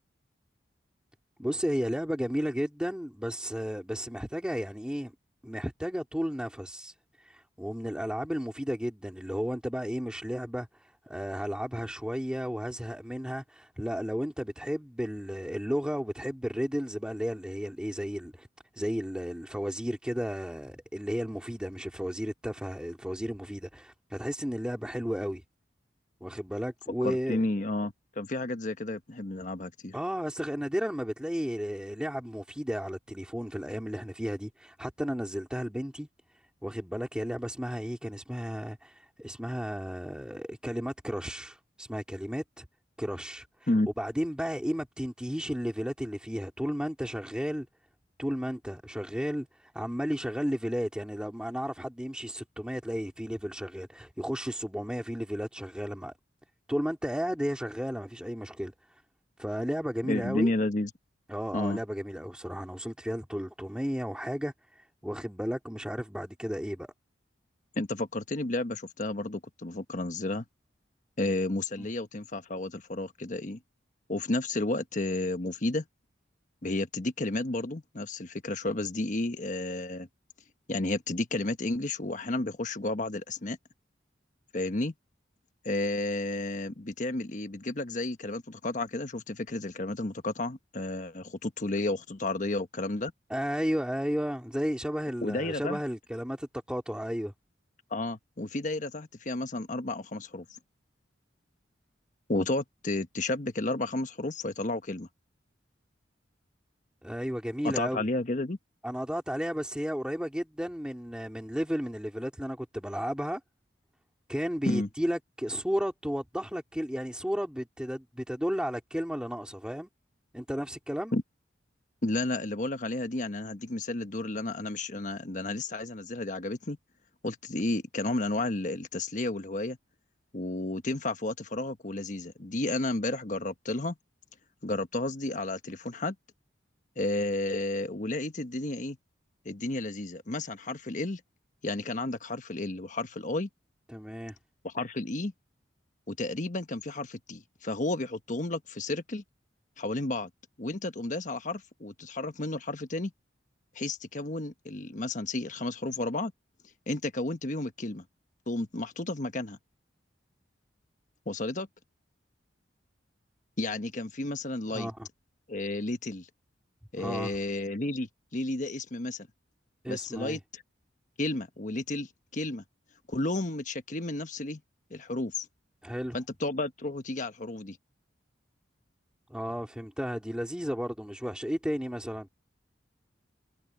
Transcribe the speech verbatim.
بص، هي لعبة جميلة جدا، بس بس محتاجة يعني ايه، محتاجة طول نفس. ومن الألعاب المفيدة جدا، اللي هو انت بقى ايه، مش لعبة آه، هلعبها شوية وهزهق منها. لا، لو انت بتحب ال- اللغة وبتحب الريدلز بقى، اللي هي اللي هي الايه، زي ال زي ال- الفوازير كده، اللي هي المفيدة، مش الفوازير التافهة، الفوازير المفيدة. هتحس ان اللعبة حلوة قوي، واخد بالك و فكرتني، اه كان في حاجات زي كده بنحب نلعبها كتير. اه بس نادرا ما بتلاقي لعب مفيدة على التليفون في الأيام اللي احنا فيها دي. حتى أنا نزلتها لبنتي، واخد بالك. هي لعبة اسمها ايه، كان اسمها اسمها كلمات كراش، اسمها كلمات كراش. مم. وبعدين بقى ايه، ما بتنتهيش الليفلات اللي فيها طول ما انت شغال. طول ما انت شغال عمال يشغل ليفلات. يعني لما انا اعرف حد يمشي ال ستمية تلاقي في ليفل شغال، يخش ال سبعمية في ليفلات شغالة مع. طول ما انت قاعد هي شغالة، مفيش اي مشكلة. فلعبة جميلة قوي. الدنيا لذيذة. اه اه اه لعبة جميلة قوي بصراحة. انا وصلت فيها ل تلتمية وحاجة، واخد بالك. مش عارف بعد كده ايه بقى. انت فكرتني بلعبة شفتها برضو كنت بفكر انزلها، آه مسلية وتنفع في اوقات الفراغ كده ايه، وفي نفس الوقت آه مفيدة. هي بتديك كلمات برضو نفس الفكرة شوية، بس دي ايه آه يعني هي بتديك كلمات انجليش واحيانا بيخش جواها بعض الاسماء، فاهمني؟ آه بتعمل ايه، بتجيب لك زي كلمات متقاطعة كده. شفت فكرة الكلمات المتقاطعة؟ آه خطوط طولية وخطوط عرضية والكلام ده. ايوه ايوه، زي شبه ال... ودايرة تحت. شبه الكلمات التقاطع، ايوه. اه وفي دايرة تحت فيها مثلا اربع او خمس حروف، وتقعد ت- تشبك الاربع خمس حروف فيطلعوا كلمة. ايوه جميلة قطعت قوي. عليها كده دي. انا قطعت عليها، بس هي قريبة جدا من من ليفل من الليفلات اللي انا كنت بلعبها. كان امم بيدي لك صورة توضح لك كل... يعني صورة بتد... بتدل على الكلمة اللي ناقصة، فاهم؟ انت نفس الكلام. لا لا، اللي بقول لك عليها دي يعني انا هديك مثال للدور اللي انا انا مش انا ده انا لسه عايز انزلها، دي عجبتني. قلت ايه كنوع من انواع ال- التسلية والهواية، وتنفع في وقت فراغك ولذيذة. دي انا امبارح جربت لها جربتها قصدي على تليفون حد. آه ولقيت الدنيا ايه، الدنيا لذيذة. مثلا حرف ال يعني كان عندك حرف ال وحرف الاي تمام. وحرف الاي، وتقريبا كان في حرف التي، فهو بيحطهم لك في سيركل حوالين بعض، وانت تقوم دايس على حرف وتتحرك منه لحرف تاني، بحيث تكون ال- مثلا سي الخمس حروف ورا بعض، انت كونت بيهم الكلمة، تقوم محطوطة في مكانها. وصلتك؟ يعني كان في مثلا لايت، اه آه ليتل، اه آه ليلي. ليلي ده اسم مثلا، بس اسمع ايه. لايت كلمة وليتل كلمة، كلهم متشكلين من نفس الايه، الحروف. حلو. فانت بتقعد بقى تروح وتيجي على الحروف دي. اه فهمتها، دي لذيذة برضو، مش وحشة. ايه تاني مثلا؟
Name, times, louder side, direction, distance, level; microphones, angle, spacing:
voice 1, 1.4-5.1 5.4-18.5 18.7-25.4 26.2-27.4 29.9-36.1 36.6-42.6 43.0-43.7 44.0-47.7 48.2-56.1 56.7-58.7 59.4-60.5 61.3-66.9 71.8-71.9 93.3-97.3 107.0-108.1 108.8-113.4 114.3-119.9 120.3-121.1 143.9-144.4 164.7-165.1 167.0-167.4 169.8-170.4 175.8-176.2 179.3-182.3, equal, 5° right, 3.1 m, -33 dB
voice 2, 27.0-29.9 43.7-43.9 60.0-60.9 61.5-61.8 67.8-70.4 71.2-73.6 74.1-75.8 76.6-80.1 80.7-83.6 84.5-84.9 85.6-93.1 95.2-95.8 97.9-100.5 102.3-105.1 107.6-108.6 114.7-114.9 121.1-121.2 122.0-126.8 127.2-129.8 130.3-134.0 134.6-136.1 137.0-139.0 139.4-141.2 141.6-143.5 144.6-145.3 146.1-149.2 149.8-150.3 150.6-153.1 153.7-156.3 156.9-158.0 158.5-159.6 161.3-161.7 163.6-164.9 165.5-166.3 166.9-169.3 169.9-170.6 171.2-172.1 172.3-172.6 173.1-174.6 174.9-175.5 176.1-177.8, left 2 dB, 45° left, 1.2 m, -32 dB
head